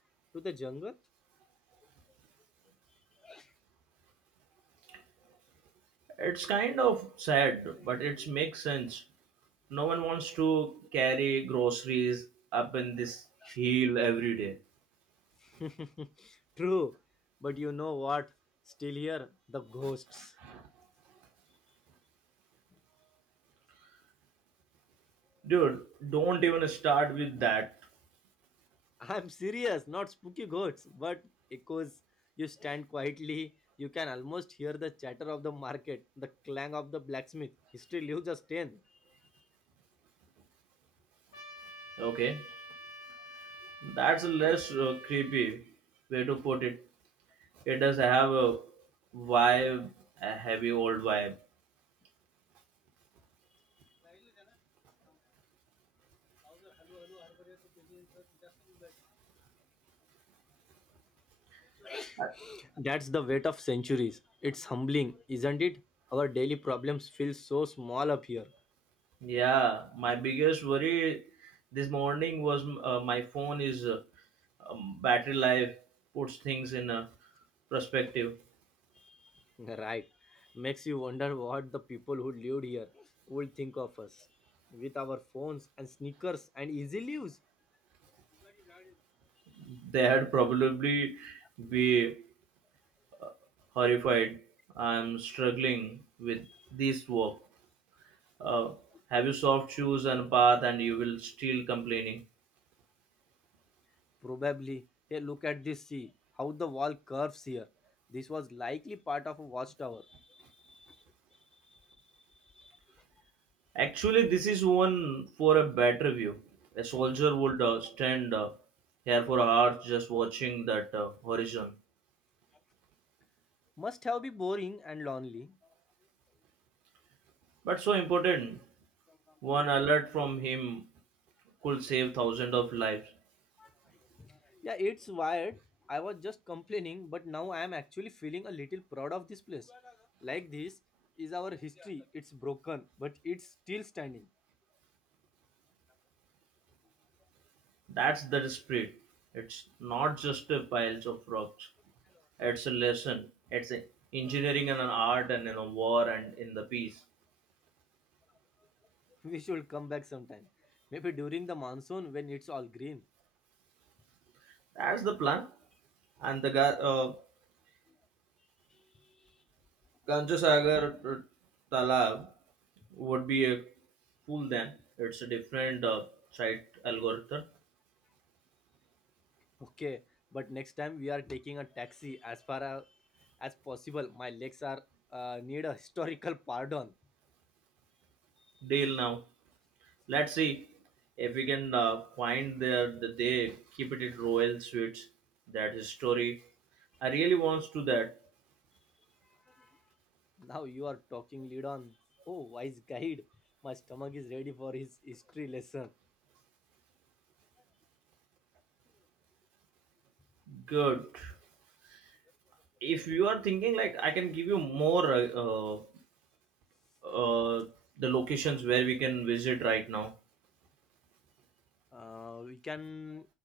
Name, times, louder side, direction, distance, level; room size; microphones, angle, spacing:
voice 1, 0.3-0.9 3.2-3.5 8.2-8.3 13.4-13.6 15.4-16.9 17.4-18.2 18.8-20.3 29.0-31.2 31.5-31.9 32.4-33.5 33.8-38.8 54.0-54.4 56.4-58.5 58.8-58.9 61.8-65.8 66.1-68.5 79.0-79.3 79.6-84.3 84.7-87.4 88.4-88.9 96.5-96.7 104.2-104.8 105.1-106.1 106.4-107.7 108.1-111.0 111.7-111.8 112.6-112.8 123.8-125.5 133.6-133.7 134.2-135.6 135.9-140.0 140.2-140.7 141.2-144.3 159.2-160.5 160.9-163.0 179.6-180.0 180.3-182.9 183.4-184.8 185.1-186.9 199.5-199.7 200.4-201.9 202.3-203.2 203.6-205.9 221.9-223.3, left 3 dB, 15° left, 0.3 m, -38 dB
voice 2, 6.2-9.0 9.7-12.3 12.5-14.6 20.4-20.6 25.4-27.7 42.0-42.4 43.8-45.6 46.1-46.8 47.7-48.7 49.1-49.9 50.2-51.4 62.2-62.3 69.2-74.0 74.7-75.8 76.1-77.1 77.7-78.3 89.6-92.2 93.2-93.3 93.8-94.4 94.7-96.4 96.7-97.4 98.4-98.8 99.1-102.2 113.7-116.5 116.7-118.6 119.1-121.7 127.6-128.6 129.4-130.8 131.6-133.1 147.9-148.9 149.3-151.7 152.4-153.8 154.1-157.0 164.8-165.5 166.2-167.2 170.1-171.2 171.7-172.3 173.0-173.7 174.3-177.5 188.6-189.2 190.1-190.7 191.2-195.0 195.5-196.4 197.0-198.2 210.5-211.3 211.9-212.0 212.8-215.9 217.0-217.7 218.0-220.1, right 6 dB, 55° right, 0.6 m, -30 dB
Trumpet, 41.3-45.5, equal, 90° left, 0.4 m, -48 dB
2.6 x 2.1 x 3.9 m
hypercardioid pair, 75°, 3 cm